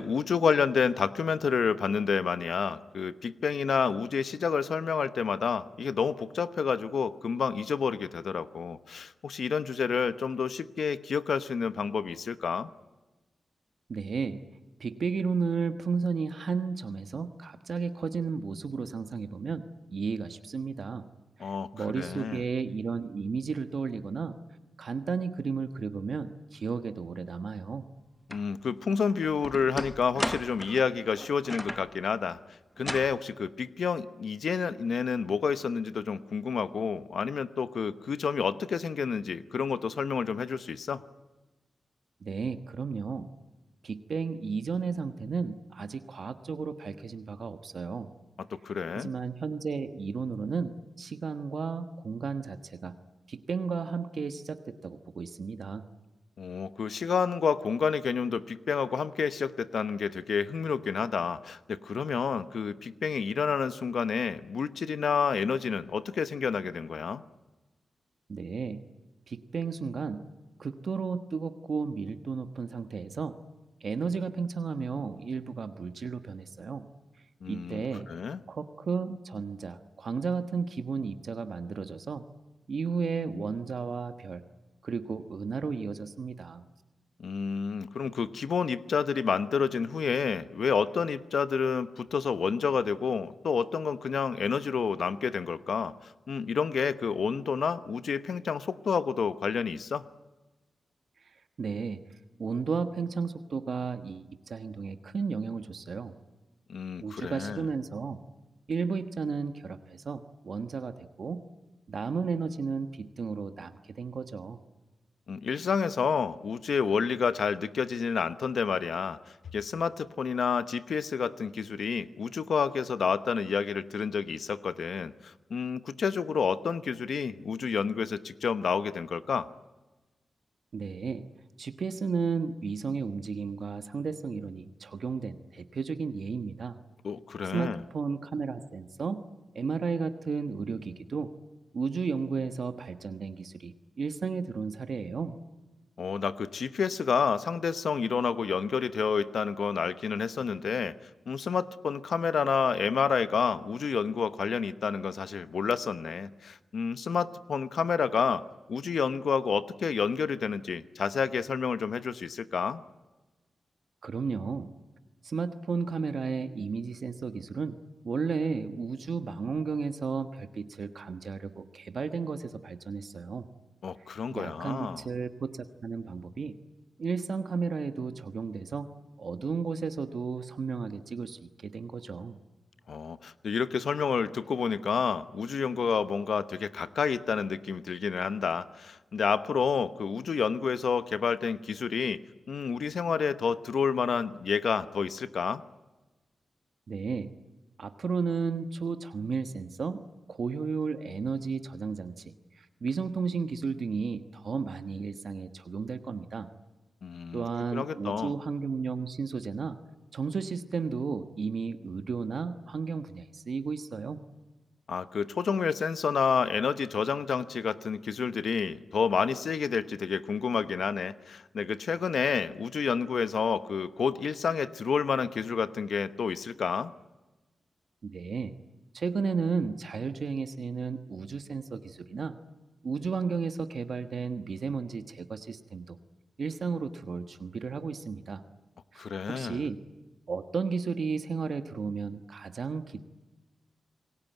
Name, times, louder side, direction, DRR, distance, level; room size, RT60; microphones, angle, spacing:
voice 1, 0.0-12.7 21.4-22.4 28.3-32.4 32.8-41.0 48.5-49.1 56.4-67.2 77.4-78.4 87.2-100.0 106.7-107.6 115.3-119.2 119.5-129.5 137.0-137.8 146.0-150.9 151.3-158.4 158.7-162.8 173.8-175.1 182.9-192.2 192.5-195.6 207.0-207.5 207.7-208.3 214.9-226.9 239.0-239.6, left 6 dB, 80° left, 13 dB, 1.0 m, -29 dB
voice 2, 13.9-14.4 14.8-19.6 19.9-21.1 21.4-24.4 24.8-27.8 42.2-43.3 43.8-48.1 48.9-52.9 53.3-55.9 68.3-68.8 69.3-70.2 70.6-73.4 73.8-76.9 77.5-78.1 78.5-82.2 82.7-84.4 84.8-86.6 101.6-102.0 102.4-106.1 107.0-108.2 108.7-111.4 111.9-114.6 130.7-131.3 131.6-136.8 137.4-139.2 139.5-141.3 141.7-145.4 164.0-164.7 165.2-167.8 168.0-173.5 174.3-176.6 177.0-178.9 179.2-182.4 196.9-197.3 197.8-200.0 200.3-206.5 207.3-209.8 210.1-214.2 228.0-228.5 228.9-232.4 232.8-236.0 236.4-238.4 238.9-239.8 240.3-243.0, right 5 dB, 65° right, 9 dB, 1.3 m, -33 dB
sound 1, 28.3-28.4 28.9-31.9 32.8-33.2, left 1 dB, 5° left, 0.8 m, -36 dB
29.0 x 21.0 x 9.3 m, 1.2 s
wide cardioid pair, 85°, 0 cm